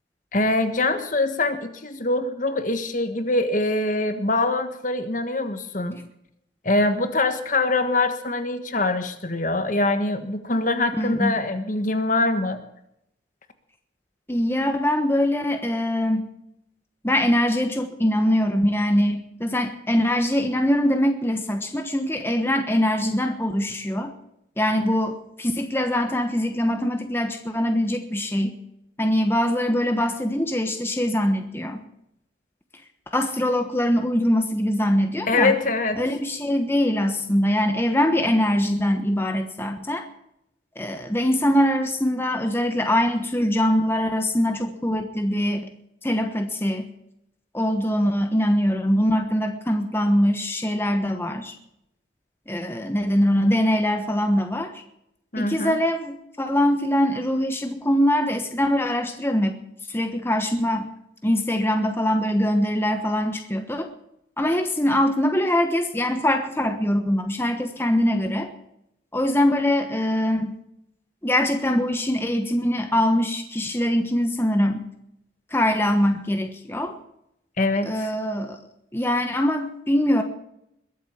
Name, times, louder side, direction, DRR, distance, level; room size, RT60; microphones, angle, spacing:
voice 1, 0.3-6.0 6.6-12.6 24.7-24.9 35.3-36.0 55.3-55.7 77.6-78.1, left 2 dB, 45° left, 8 dB, 1.5 m, -24 dB
voice 2, 11.0-11.4 14.3-16.3 17.0-24.1 24.6-28.6 29.0-31.8 33.1-35.6 36.0-40.1 40.8-45.7 46.0-46.9 47.5-51.5 52.5-54.8 55.4-59.6 59.9-60.9 61.2-63.9 64.4-68.5 69.1-70.6 71.2-74.9 75.5-77.0 77.8-78.6 78.9-80.2, equal, 10° left, 5 dB, 1.2 m, -23 dB
21.5 x 8.3 x 7.1 m, 0.79 s
head